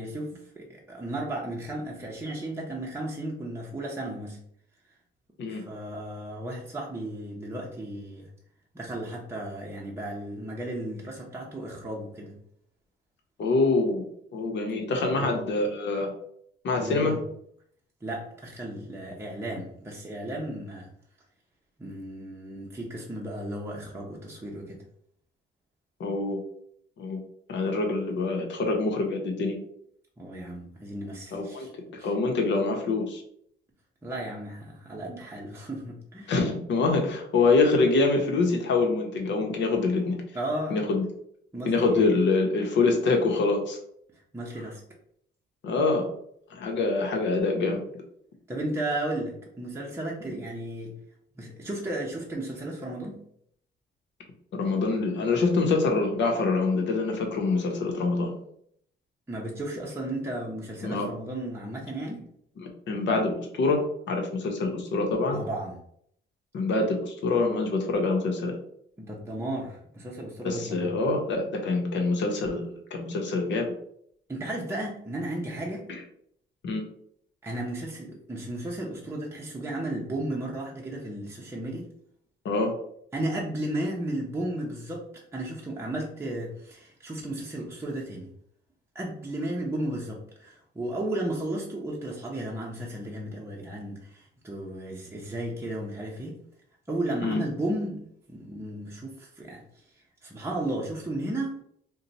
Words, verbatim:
شوف، من اربع من خم... في ألفين وعشرين ده كان من خمس سنين كنا في اولى ثانوي مثلا. امم فواحد صاحبي دلوقتي دخل حتى، يعني بقى المجال الدراسة بتاعته إخراج وكده. اوه اوه جميل، دخل معهد آه، معهد سينما. لا، دخل إعلام، بس إعلام مم، في قسم بقى اللي هو إخراج وتصوير وكده. اوه اوه يعني الراجل اللي بقى اتخرج مخرج قد الدنيا، اه يا عم، عايزين نمثل. او منتج او منتج لو معاه فلوس. لا يا عم، على قد حاله. هو هو يخرج يعمل فلوس يتحول منتج، او ممكن ياخد الاثنين. ممكن اه، ياخد ممكن مالتي ياخد ال- ال- الفول ستاك وخلاص. مالتي تاسك. اه، حاجه حاجه اداء جامد. طب انت، اقول لك مسلسلك يعني، مس- شفت شفت مسلسلات في رمضان؟ رمضان، انا شفت مسلسل جعفر العمدة، ده اللي انا فاكره من مسلسلات رمضان. ما بتشوفش اصلا انت مسلسلات في ما رمضان عامة يعني؟ من بعد الاسطوره، عارف مسلسل الاسطوره طبعا. طبعا. من بعد الاسطوره ما عادش بتفرج على مسلسلات. ده الدمار، مسلسل الأسطورة ده بس الدمار. اه لا، ده كان كان مسلسل كان مسلسل جامد. انت عارف بقى ان انا عندي حاجة. مم. انا مسلسل مش مسلسل الأسطورة ده، تحسه جه عمل بوم مرة واحدة كده في السوشيال ميديا. اه انا قبل ما يعمل بوم بالظبط، انا شفت عملت شفت مسلسل الأسطورة ده تاني قبل ما يعمل بوم بالظبط. واول لما خلصته قلت لاصحابي: يا جماعه المسلسل ده جامد قوي يا جدعان، انتوا إز- ازاي كده ومش عارف ايه. اول لما مم. عمل بوم، م- شوف يعني، سبحان الله، شفته من هنا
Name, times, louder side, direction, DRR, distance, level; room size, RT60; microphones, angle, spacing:
voice 1, 0.0-4.4 5.5-8.3 8.7-12.4 15.1-15.4 16.7-17.2 18.0-20.9 21.8-24.8 30.2-32.1 34.0-36.3 40.3-40.9 41.5-42.0 44.3-44.8 48.5-51.0 51.4-53.2 57.7-57.8 59.3-62.2 65.3-65.8 69.0-70.9 74.3-75.9 77.4-81.9 83.1-88.3 88.9-96.4 96.9-99.8 100.2-101.6, right 1 dB, 10° right, -3 dB, 0.7 m, -34 dB
voice 2, 13.4-16.1 16.6-17.1 26.0-26.4 27.0-27.2 27.5-29.6 31.3-31.7 32.0-33.2 36.3-40.2 40.7-41.0 41.7-43.8 45.6-46.1 46.5-47.8 54.5-58.3 60.8-61.1 62.6-63.8 64.1-65.4 66.5-68.5 70.4-73.7 76.6-76.8 82.4-82.7 97.2-97.4, left 3 dB, 65° left, 2 dB, 0.9 m, -25 dB
2.8 x 2.2 x 4.0 m, 0.68 s
cardioid pair, 90°, 20 cm